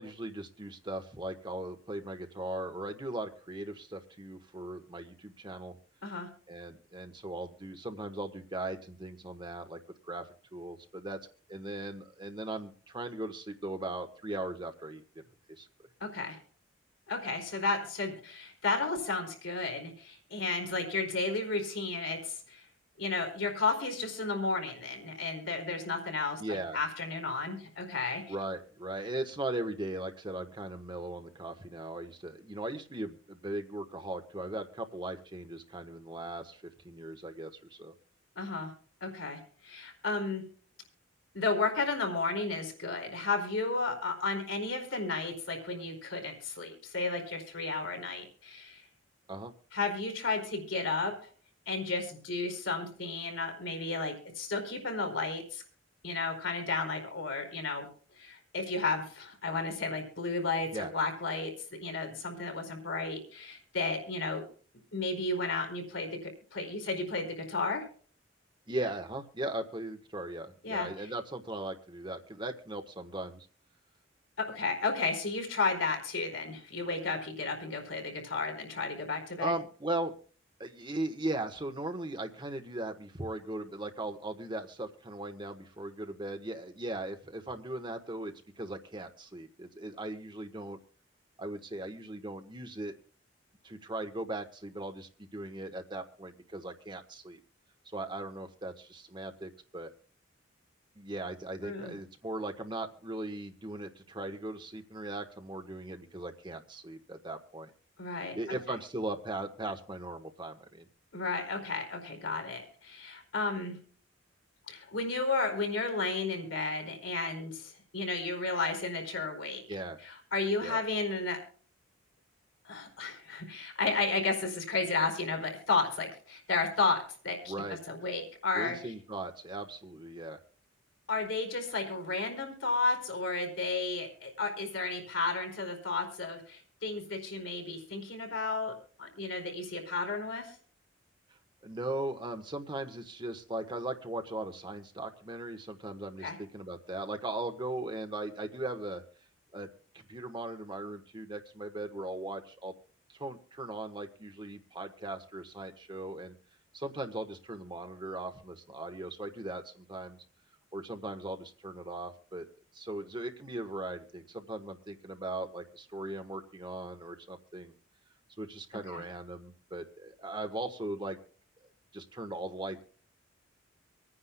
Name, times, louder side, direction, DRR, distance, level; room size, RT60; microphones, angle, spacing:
voice 1, 0.0-5.7 6.5-9.8 10.1-10.3 10.5-11.2 11.5-15.2 15.6-15.7 26.4-26.8 28.3-37.9 49.3-49.5 60.7-60.9 68.7-73.5 79.4-80.1 80.6-90.8 91.4-93.0 93.6-97.4 97.8-99.9 100.9-107.7 108.3-110.9 119.7-120.0 120.6-120.8 127.5-127.8 128.5-130.4 141.6-149.0 149.5-149.7 149.9-152.7 153.1-156.3 156.7-160.2 160.7-162.5 162.7-167.7 168.4-171.2 171.9-172.8, right 1 dB, 25° right, 6 dB, 1.3 m, -38 dB
voice 2, 16.0-16.4 17.1-22.6 23.0-28.3 38.4-38.7 39.0-40.4 41.3-48.8 49.7-51.1 51.7-55.6 56.0-57.9 58.2-64.5 64.9-67.8 70.6-70.9 74.4-79.5 101.6-101.9 108.0-108.4 111.1-113.8 114.7-119.6 120.0-121.4 122.6-127.5 127.9-128.8 131.1-140.5 146.2-146.4 168.9-169.0, left 3 dB, 85° left, 3 dB, 4.5 m, -33 dB
25.5 x 9.8 x 2.2 m, 0.43 s
head